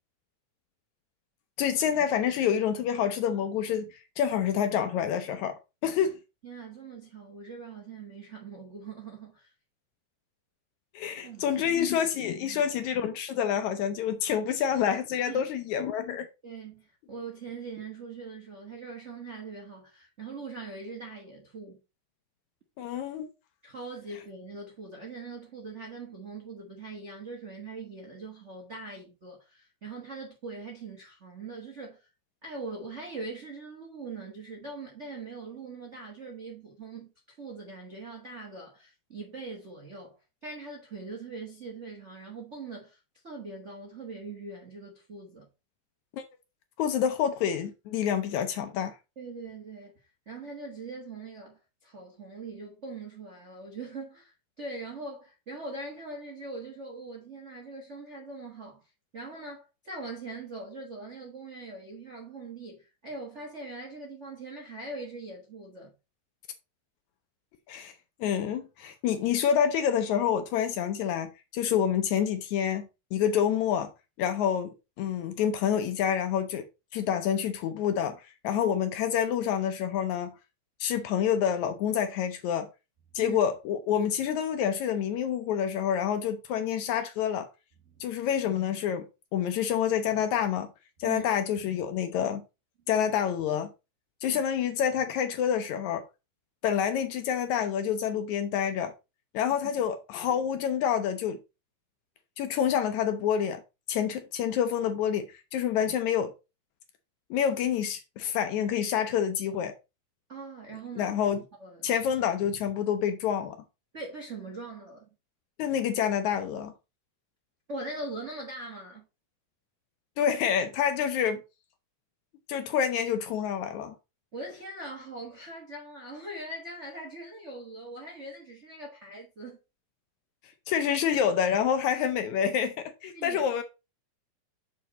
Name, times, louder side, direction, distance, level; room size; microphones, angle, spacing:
voice 1, 1.6-6.2 11.0-16.3 22.8-23.3 46.2-46.3 46.8-48.9 67.7-67.9 68.2-73.9 74.2-76.6 76.9-80.3 80.8-82.7 83.2-87.5 88.0-89.1 89.3-90.7 91.0-92.4 92.9-93.7 94.2-96.0 96.6-98.9 99.3-101.4 102.4-103.6 103.9-106.3 107.3-109.7 111.0-111.4 111.8-113.6 115.6-116.7 120.2-121.4 122.5-124.0 130.7-133.6, left 8 dB, 75° left, 1.9 m, -27 dB
voice 2, 6.4-9.5 11.2-11.4 12.4-12.6 15.3-15.4 16.4-21.8 23.6-32.1 32.4-40.2 40.4-45.5 49.2-50.0 50.3-65.9 83.2-83.4 87.9-88.1 91.0-91.3 94.3-94.4 99.7-99.8 110.3-111.1 111.6-111.9 113.9-115.1 117.7-119.1 124.3-129.6 133.1-133.6, right 3 dB, 55° right, 0.8 m, -42 dB
6.8 x 5.0 x 4.0 m
omnidirectional pair, 3.8 m